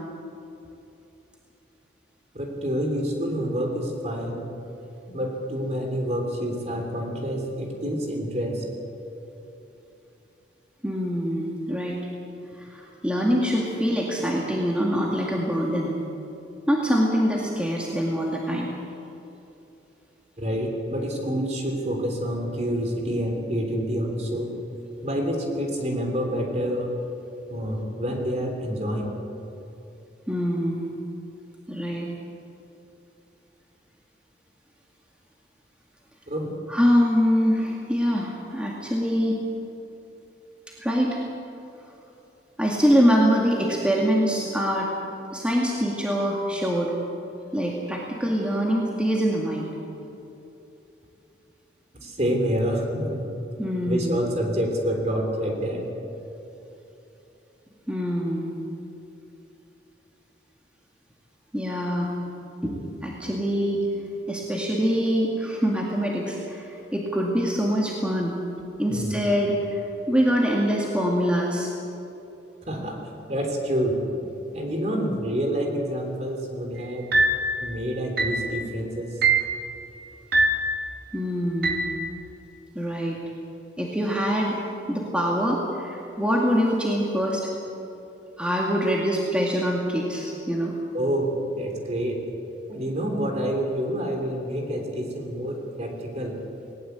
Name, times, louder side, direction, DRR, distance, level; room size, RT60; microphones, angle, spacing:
voice 1, 2.3-4.5 5.1-8.6 20.4-24.5 25.0-26.9 27.5-29.1 36.3-36.5 52.0-53.2 53.8-55.9 68.8-69.2 72.6-73.0 73.3-74.2 74.5-77.1 77.6-79.2 90.9-92.2 92.7-96.4, equal, 35° right, 2 dB, 3.4 m, -27 dB
voice 2, 10.8-12.0 12.5-15.9 16.7-18.7 30.3-30.9 31.7-32.1 36.7-39.4 40.8-41.1 42.6-44.9 45.3-46.9 47.5-49.7 50.0-50.1 53.6-54.2 57.9-58.6 61.5-62.1 62.6-63.8 64.3-68.3 68.8-69.8 70.1-71.7 81.1-81.8 82.7-83.2 83.8-84.6 84.9-87.5 88.4-90.7, equal, 5° right, -3 dB, 2.1 m, -24 dB
sound 1, 77.1-77.5 78.2-78.5 79.2-79.5 80.3-80.7 81.6-82.0, right 2 dB, 55° right, 2.0 m, -21 dB
19.5 x 19.0 x 8.2 m, 3.0 s
head